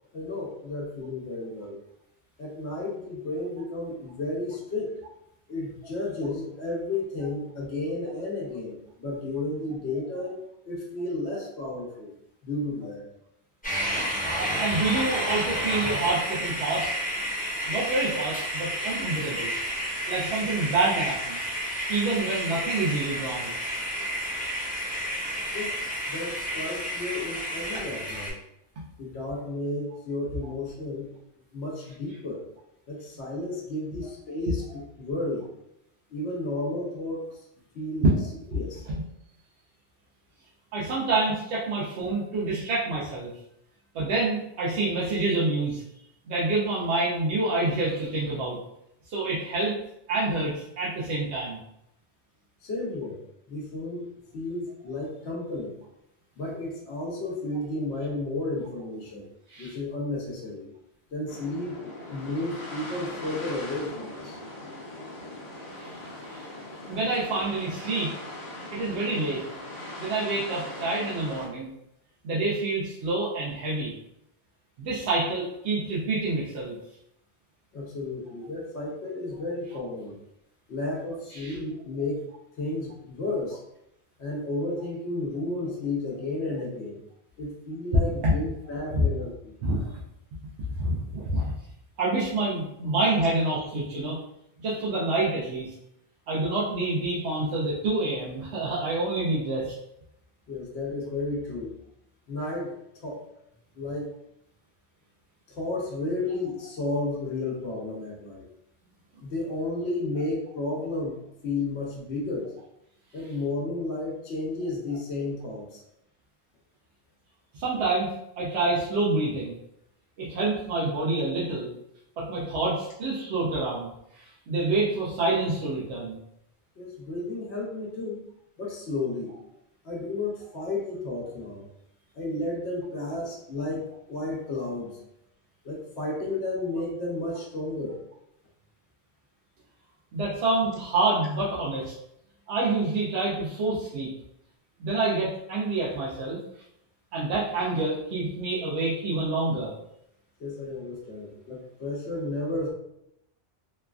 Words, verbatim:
I know you are feeling paranoid. At night, the brain becomes very strict. It judges everything again and again. But during the daytime, it feels less powerful due to that. And do you also feel the heart beating fast? Not very fast, but uncomfortable. Like something bad may happen. Even when nothing is really wrong. It's just first fear is ended at night. The dark makes your emotional much deeper. Like silence gives the space to worry. Even normal thoughts feel serious. I sometimes check my phone to distract myself, but then I see messages on news that give my mind new ideas to think about. So it helps and hurts at the same time. Same here. The phone feels like company, but it's also feeds the mind more information, which is unnecessary. Can sleep move people further away from us. When I finally sleep, it is very late. Then I wake up tired in the morning. The day feels slow and heavy. This cycle keeps repeating itself. Absolutely. That cycle is very common. Lack of sleep make things worse, and overthinking ruins sleep again and again. It feels like being trapped in a I wish my mind had an off switch, you know, just for the night at least. I do not need deep answers at two a m. I only need rest. Yes, that is very true. Night thought, like thoughts rarely solve real problem at night. They only make problem feel much bigger. And morning light changes the same thoughts. Sometimes I try slow breathing. It helps my body a little, but my thoughts still float around. They wait for silence to return. Yes, breathing helped me too, but slowly. I do not fight the thoughts now. I let them pass like quiet clouds. Like fighting them make them much stronger. That sounds hard but honest. I usually try to force sleep. Then I get angry at myself, and that anger keeps me awake even longer. Yes, I understand. But pressure never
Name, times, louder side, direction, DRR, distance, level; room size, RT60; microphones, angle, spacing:
voice 1, 0.1-1.8 2.4-4.9 5.5-10.4 10.7-12.1 12.4-13.1 25.5-28.4 29.0-31.1 31.5-32.4 32.9-35.5 36.1-37.3 37.7-38.0 38.5-38.8 52.6-53.2 53.5-55.7 56.4-59.3 59.6-60.7 61.1-64.3 77.7-80.1 80.7-82.3 82.6-83.6 84.2-87.0 87.4-89.5 100.5-101.7 102.3-102.8 103.0-103.3 103.8-104.1 105.5-108.4 109.2-112.5 113.1-115.8 126.8-128.2 128.6-129.3 129.8-131.7 132.2-135.0 135.6-138.0 150.4-152.7, left 2 dB, 80° left, -2 dB, 1.0 m, -32 dB
sound 1, 13.6-28.3, equal, 10° left, 0.7 m, -31 dB
voice 2, 14.3-16.9 17.7-19.5 20.1-21.4 21.9-23.5 38.5-38.6 38.9-39.0 40.7-43.3 43.9-45.8 46.3-48.6 49.1-49.7 50.1-51.6 59.5-59.7 65.8-65.9 66.3-66.4 66.9-68.1 68.7-69.4 70.0-71.7 72.2-73.9 74.8-76.8 81.3-81.6 88.2-88.3 89.0-89.1 89.6-89.8 90.8-91.4 92.0-94.2 94.6-95.7 96.3-99.7 117.5-118.1 118.4-119.5 120.2-121.7 122.2-126.2 140.1-141.9 142.5-144.1 144.8-146.4 147.1-149.7, right 2 dB, 85° right, -6 dB, 0.9 m, -27 dB
sound 2, 61.3-71.5, left 1 dB, 45° left, 0.7 m, -40 dB
3.1 x 2.3 x 2.3 m, 0.80 s
omnidirectional pair, 1.1 m